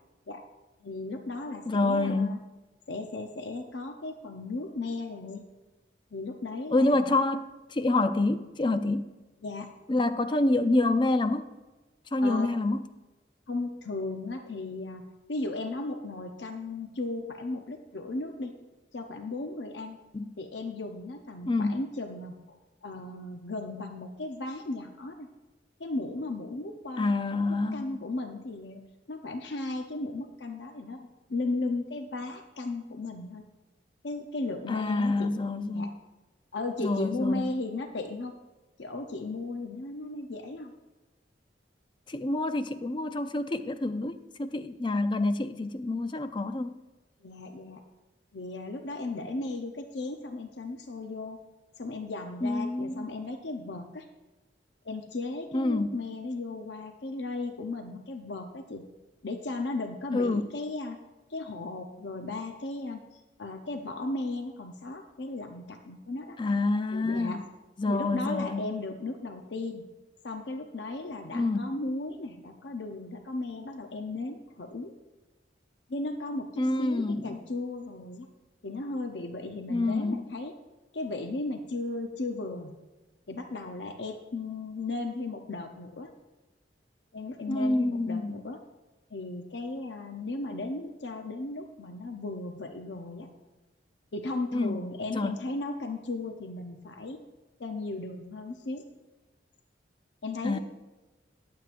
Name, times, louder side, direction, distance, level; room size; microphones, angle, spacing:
voice 1, 0.8-2.4 2.9-5.4 6.1-7.1 9.4-9.7 12.2-12.5 13.5-15.0 15.3-18.5 18.9-20.0 20.4-25.3 25.8-27.1 27.7-28.8 29.1-33.5 34.0-35.3 35.7-35.9 36.5-38.3 38.8-40.7 47.2-47.8 48.3-51.4 51.8-54.1 54.8-58.8 59.2-61.0 61.3-63.0 63.4-66.4 66.9-67.4 67.9-69.9 70.2-74.9 75.9-78.3 78.6-80.5 80.9-82.7 83.3-86.1 87.1-88.6 89.1-93.3 94.1-97.2 97.6-98.9 100.2-100.6, left 2 dB, 75° left, 0.7 m, -36 dB
voice 2, 1.7-2.3 6.7-9.1 9.9-11.5 12.1-12.9 20.1-20.3 21.4-21.8 27.0-28.0 34.7-36.0 36.8-37.4 42.1-46.8 52.4-53.1 55.5-55.9 60.1-60.5 66.4-67.4 67.8-68.6 71.3-71.7 76.6-77.4 79.7-80.2 87.5-88.3 94.5-94.8 95.1-95.3 100.4-100.6, left 2 dB, 25° left, 0.4 m, -27 dB
19.5 x 7.7 x 2.5 m
head